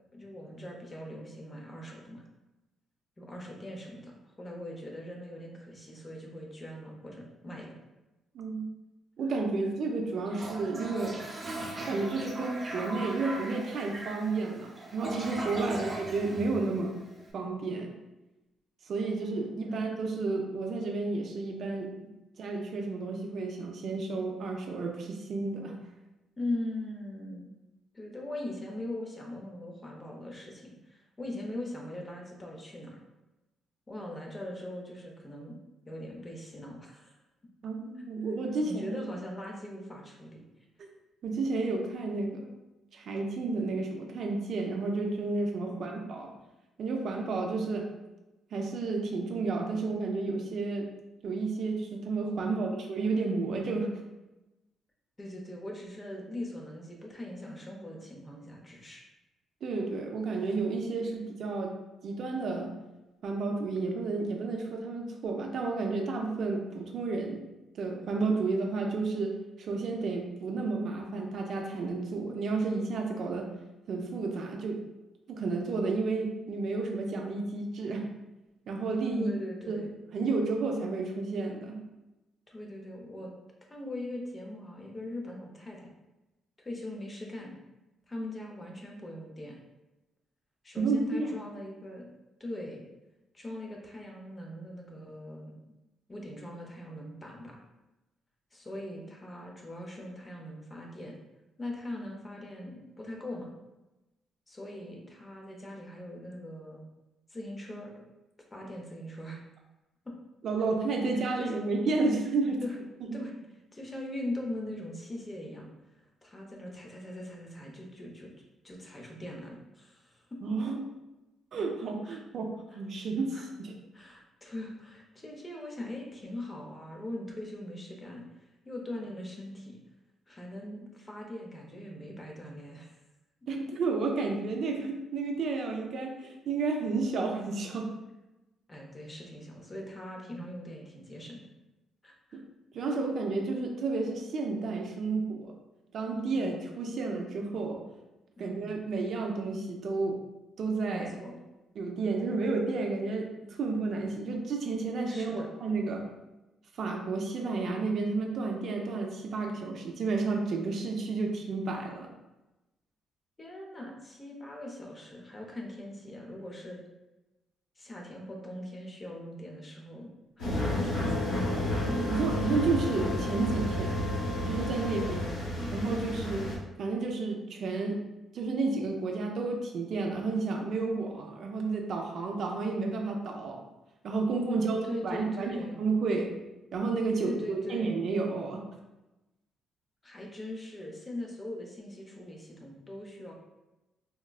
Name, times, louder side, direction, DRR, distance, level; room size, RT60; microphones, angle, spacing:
voice 1, 0.1-2.3 3.2-7.7 15.6-15.9 19.6-19.8 26.4-27.5 27.9-33.0 33.9-35.6 35.8-37.2 38.6-40.4 40.8-40.9 45.7-46.0 52.4-52.7 55.2-59.0 79.1-79.9 82.5-83.3 83.7-85.9 86.6-87.5 88.1-89.6 90.6-92.0 92.4-92.8 93.3-95.5 96.1-97.6 98.5-101.2 101.6-103.5 104.5-106.8 107.3-108.0 108.5-109.4 111.4-111.5 112.6-112.8 113.1-113.3 113.7-115.7 116.2-118.3 118.6-120.4 122.0-122.2 122.7-122.8 123.3-123.5 123.9-129.8 130.3-132.9 138.7-141.5 142.0-142.4 146.3-146.6 148.4-148.7 150.9-151.4 155.1-155.5 163.4-166.8 167.8-170.1 170.4-171.5 174.9-175.6 184.5-185.8 187.2-188.0 190.0-193.3, left 1 dB, 25° left, 0 dB, 0.6 m, -41 dB
voice 2, 8.3-8.7 9.2-11.2 11.8-17.0 17.3-17.9 18.9-21.9 22.4-25.8 37.6-39.0 40.8-40.9 41.2-42.5 42.9-46.3 46.8-47.9 48.5-50.9 51.2-53.9 59.6-61.7 62.0-62.7 63.2-67.4 67.7-73.5 73.9-74.8 75.3-78.1 78.7-79.3 79.7-79.8 80.1-81.8 90.7-91.3 110.4-112.6 113.1-113.2 120.4-120.9 121.5-123.8 133.5-137.9 142.3-142.4 142.7-145.5 145.9-147.8 148.4-150.2 150.6-151.1 151.8-156.0 156.8-162.1 172.1-174.0 174.4-175.2 175.7-176.5 176.8-178.0 178.3-183.6 184.0-186.3 186.7-188.6, right 3 dB, 60° right, 2 dB, 0.4 m, -31 dB
Toilet flush, 10.3-17.2, right 1 dB, 30° right, 0.7 m, -39 dB
sound 1, 170.4-176.6, left 1 dB, 85° left, 1.2 m, -31 dB
Wind instrument woodwind instrument, 170.9-175.3, left 1 dB, 55° left, 1.1 m, -42 dB
3.5 x 2.1 x 2.3 m, 1.0 s
cardioid pair, 90°, 0 cm